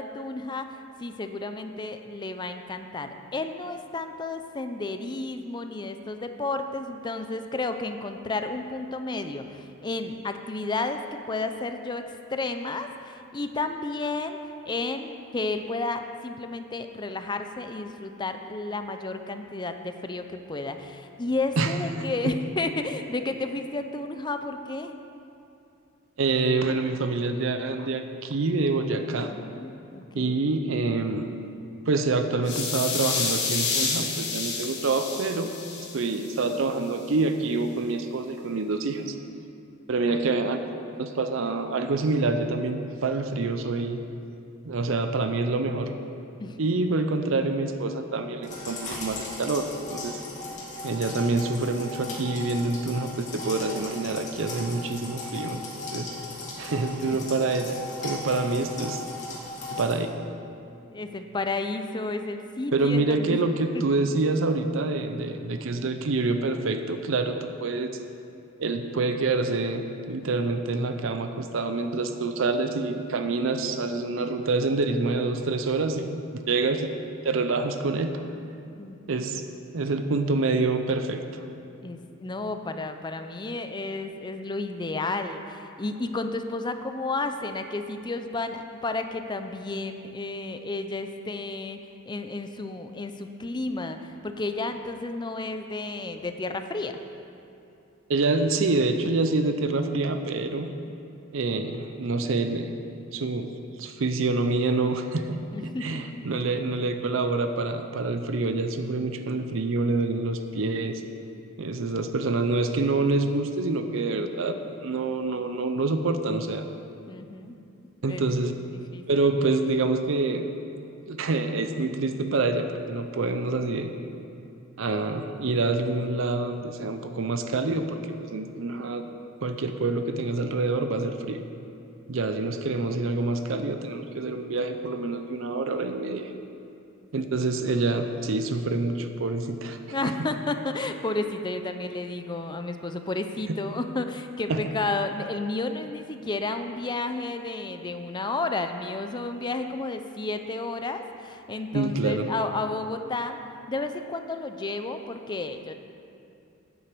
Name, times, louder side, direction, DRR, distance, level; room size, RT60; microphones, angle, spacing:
voice 1, 0.0-25.0 29.2-30.3 40.1-40.2 46.4-46.6 57.1-57.2 60.7-63.4 63.7-64.0 78.8-79.3 81.8-91.8 92.1-97.0 100.8-100.9 105.5-106.2 117.1-117.6 118.1-118.2 118.7-119.0 139.9-153.4 153.7-155.7, left 2 dB, 20° left, 7 dB, 0.5 m, -32 dB
voice 2, 26.2-29.3 30.1-31.4 31.9-39.2 39.9-40.6 41.0-44.0 44.6-45.9 46.6-50.2 50.8-55.6 55.9-56.1 56.6-59.0 59.7-60.1 62.7-67.9 68.6-78.2 79.1-79.4 79.7-81.4 98.1-100.7 101.3-102.8 103.1-103.5 103.8-105.4 105.8-111.0 111.6-116.6 118.0-118.5 119.1-120.6 121.1-123.9 124.8-129.0 129.4-131.4 132.1-136.3 137.1-140.1 144.5-144.6 151.7-152.3, right 3 dB, 70° right, 7 dB, 0.6 m, -27 dB
sound 1, 32.4-36.5, left 4 dB, 60° left, 1.5 m, -29 dB
sound 2, 48.4-59.9, left 2 dB, 40° left, 2.1 m, -37 dB
9.0 x 8.1 x 6.0 m, 2.6 s
head